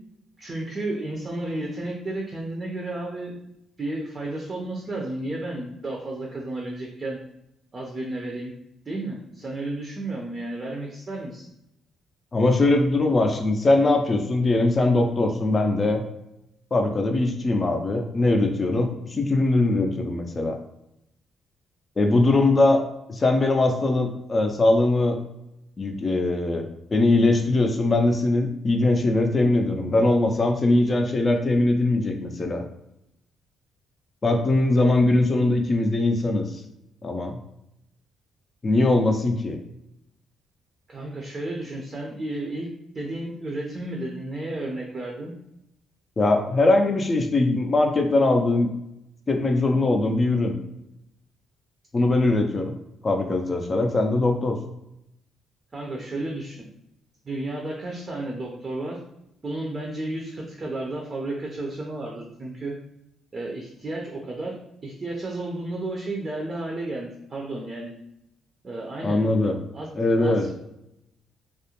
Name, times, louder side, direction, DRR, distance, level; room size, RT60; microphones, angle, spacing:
voice 1, 0.4-3.4 3.8-7.2 7.7-8.5 8.8-11.5 40.9-42.7 42.9-45.3 55.7-56.7 57.2-59.0 59.4-62.8 63.3-64.5 64.8-67.9 68.6-69.2 69.7-69.9 70.2-70.5, right 2 dB, 35° right, -1 dB, 0.5 m, -32 dB
voice 2, 12.3-16.0 16.7-20.6 22.0-22.8 23.1-25.2 25.8-26.7 26.9-32.6 34.2-36.5 37.0-37.4 38.6-39.6 46.2-48.7 49.3-50.5 51.9-52.7 53.0-54.6 69.0-69.6 70.0-70.5, left 2 dB, 30° left, 4 dB, 0.4 m, -21 dB
2.4 x 2.1 x 2.9 m, 0.83 s
cardioid pair, 85°, 0 cm